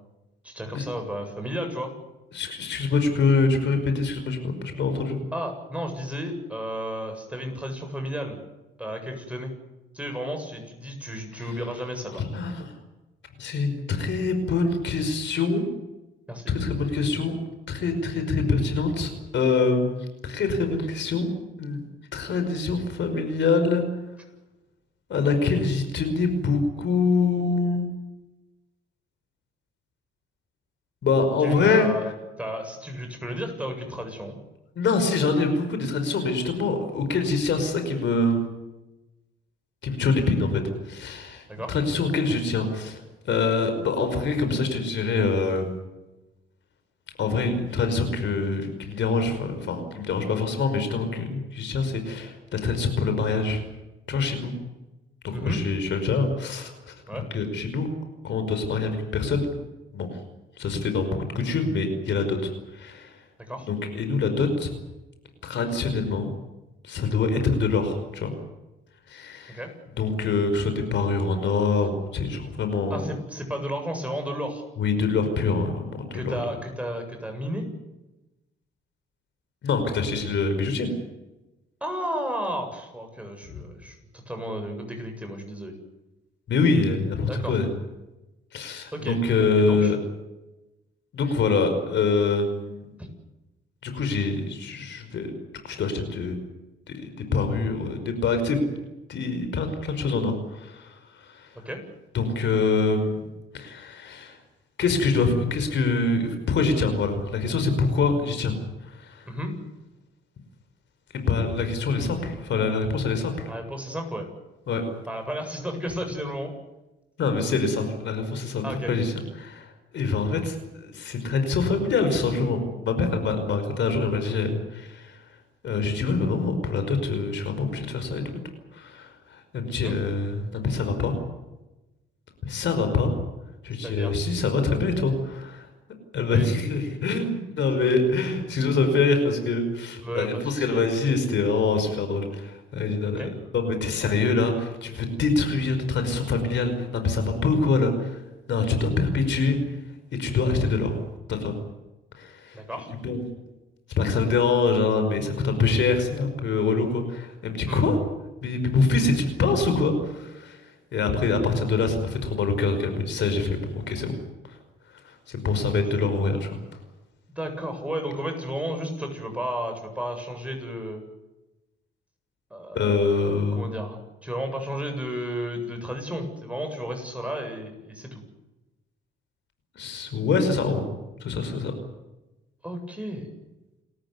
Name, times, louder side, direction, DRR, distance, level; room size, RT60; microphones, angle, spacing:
voice 1, 0.4-1.9 5.3-8.4 8.8-9.5 9.9-12.2 16.3-16.6 31.4-32.1 32.4-34.4 41.5-41.8 55.3-55.6 57.1-57.3 63.5-63.7 69.5-69.7 72.9-74.6 76.1-77.6 81.8-85.7 87.3-87.6 88.9-89.2 89.7-89.9 93.0-93.1 101.6-101.8 109.2-109.5 113.5-114.3 115.1-116.5 118.6-118.9 129.8-129.9 133.8-134.4 136.3-136.5 140.0-140.9 143.0-143.3 152.5-152.9 157.7-157.8 167.3-171.0 172.5-178.2 182.6-183.3, equal, 5° right, 4 dB, 7.9 m, -33 dB
voice 2, 2.3-5.2 12.2-12.7 13.4-15.6 16.5-17.3 17.7-21.3 21.6-21.8 22.1-23.8 25.1-27.9 31.0-31.9 34.8-38.4 39.8-40.6 40.9-43.0 43.3-45.7 47.2-53.6 54.1-54.5 55.2-56.7 57.3-57.9 58.2-59.5 59.9-60.1 60.6-62.5 62.8-63.1 63.7-64.7 65.4-66.3 66.9-68.3 69.1-69.6 70.0-73.0 74.8-76.4 79.6-80.9 86.5-87.7 88.5-90.0 91.1-92.8 93.8-95.3 95.7-96.4 97.3-98.6 99.1-100.9 102.1-103.2 103.5-104.4 104.8-108.5 109.1-109.2 111.1-113.5 114.7-114.8 117.2-119.7 119.9-120.6 120.9-125.1 125.6-128.2 128.7-131.2 132.5-133.1 133.6-135.7 136.1-148.2 148.5-149.6 150.2-151.0 151.3-151.6 152.2-152.6 153.0-153.2 154.0-158.0 158.4-160.6 160.9-163.6 163.9-164.1 165.3-166.6 172.7-173.7 179.8-180.9 181.2-181.7, left 4 dB, 65° left, 7 dB, 5.4 m, -25 dB
29.5 x 14.0 x 9.8 m, 1.0 s
cardioid pair, 90°, 20 cm